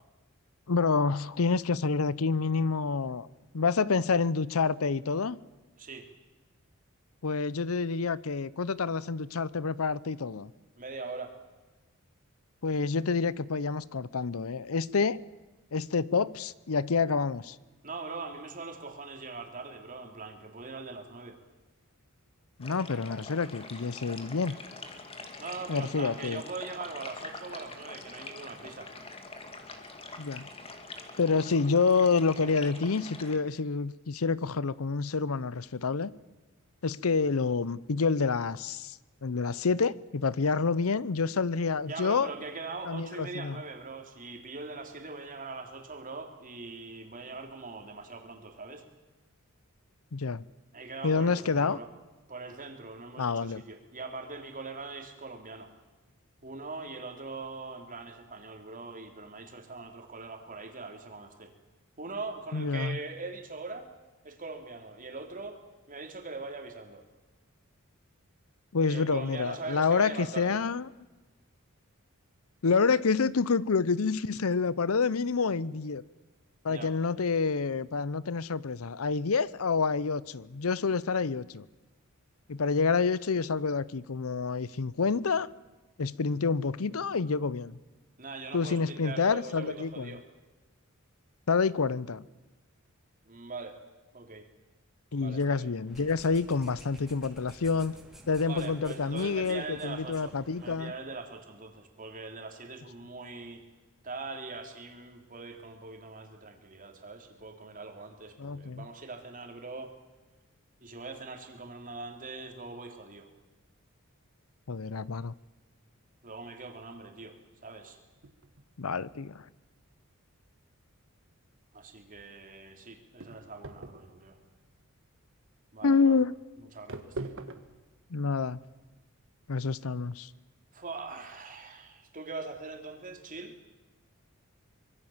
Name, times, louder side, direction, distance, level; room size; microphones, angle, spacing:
voice 1, 0.7-3.3 3.5-5.4 7.2-10.5 12.6-15.2 15.7-17.6 22.6-24.6 25.7-26.4 30.2-30.5 31.2-36.1 36.8-42.3 42.9-43.6 50.1-50.4 51.0-51.8 53.2-53.6 62.5-63.0 68.7-70.9 72.6-76.0 76.6-81.7 82.5-85.5 86.0-87.8 88.5-90.1 91.5-92.2 95.1-98.0 98.3-100.9 108.4-108.8 114.7-115.3 118.8-119.4 125.8-126.4 128.1-128.6 129.5-130.3, left 4 dB, 75° left, 0.7 m, -28 dB
voice 2, 10.8-11.3 17.8-21.4 25.4-28.9 41.9-48.8 50.7-51.9 52.3-55.7 56.4-61.5 62.0-63.9 64.2-65.6 65.9-67.0 68.9-70.6 76.7-76.9 88.2-90.2 93.2-93.8 94.1-94.5 95.2-95.7 98.5-103.6 104.0-109.9 110.8-113.3 116.2-118.0 121.7-124.4 125.7-126.2 126.7-127.4 130.7-133.6, right 3 dB, 40° right, 3.4 m, -42 dB
mountain glacierstream extreme closeup, 22.6-33.4, left 3 dB, 25° left, 2.3 m, -45 dB
sound 1, 95.9-100.8, equal, ahead, 3.5 m, -53 dB
sound 2, 118.2-129.6, right 2 dB, 65° right, 1.8 m, -47 dB
25.0 x 22.0 x 7.3 m
head